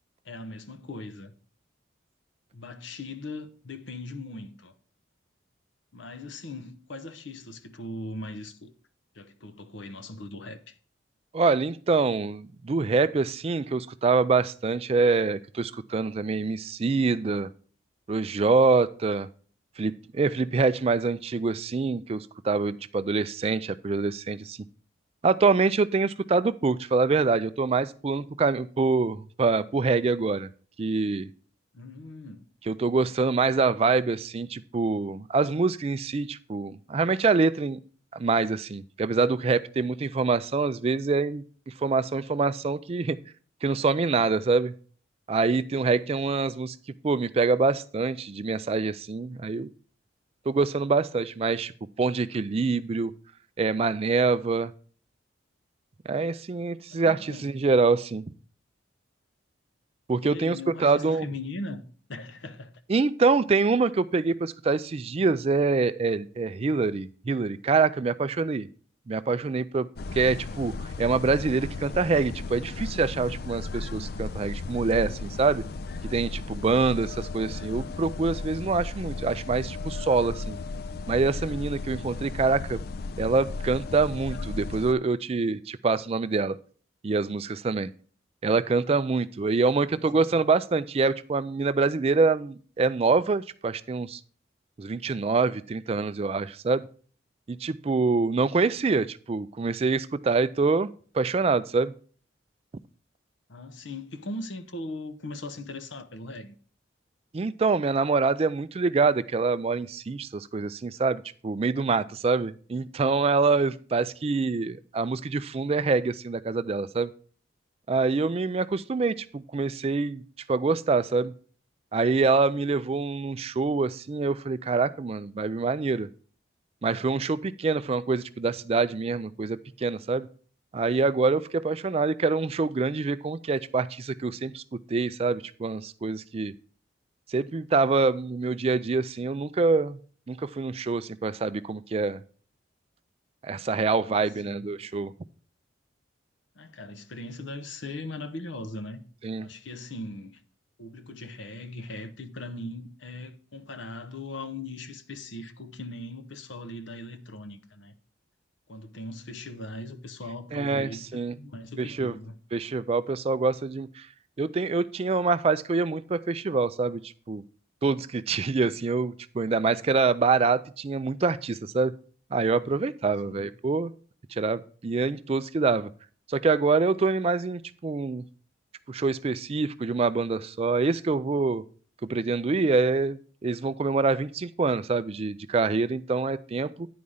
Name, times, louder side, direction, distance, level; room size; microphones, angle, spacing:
voice 1, 0.2-1.3 2.5-4.7 5.9-8.7 9.1-10.7 31.7-32.5 56.9-57.5 60.2-62.8 89.9-90.3 103.5-106.5 144.0-144.7 146.6-149.1 149.4-150.3 150.8-157.9 158.7-161.1 161.4-162.3 173.2-173.5, left 2 dB, 75° left, 0.8 m, -39 dB
voice 2, 11.3-17.5 18.1-19.3 19.8-24.6 25.2-30.5 30.8-31.3 32.7-37.8 38.1-43.2 43.6-44.7 45.3-46.8 47.0-49.7 50.5-51.7 52.0-53.1 53.6-54.7 56.1-58.2 60.1-61.3 62.9-68.7 69.1-69.9 70.1-75.6 76.1-80.6 81.1-82.8 83.2-86.6 87.0-87.9 88.4-94.2 94.8-96.9 97.5-101.9 107.3-117.1 117.9-120.2 120.5-121.3 121.9-126.1 126.8-130.3 130.7-134.6 134.9-136.5 137.3-140.0 140.3-142.2 143.4-145.1 149.2-149.5 160.5-161.3 161.8-162.1 162.5-164.1 164.4-167.4 167.8-171.9 172.3-173.9 174.3-175.9 176.3-178.2 178.9-181.6 182.1-186.9, right 4 dB, 30° right, 0.3 m, -25 dB
sound 1, 70.0-84.9, left 3 dB, 50° left, 0.4 m, -35 dB
9.5 x 4.9 x 5.5 m
head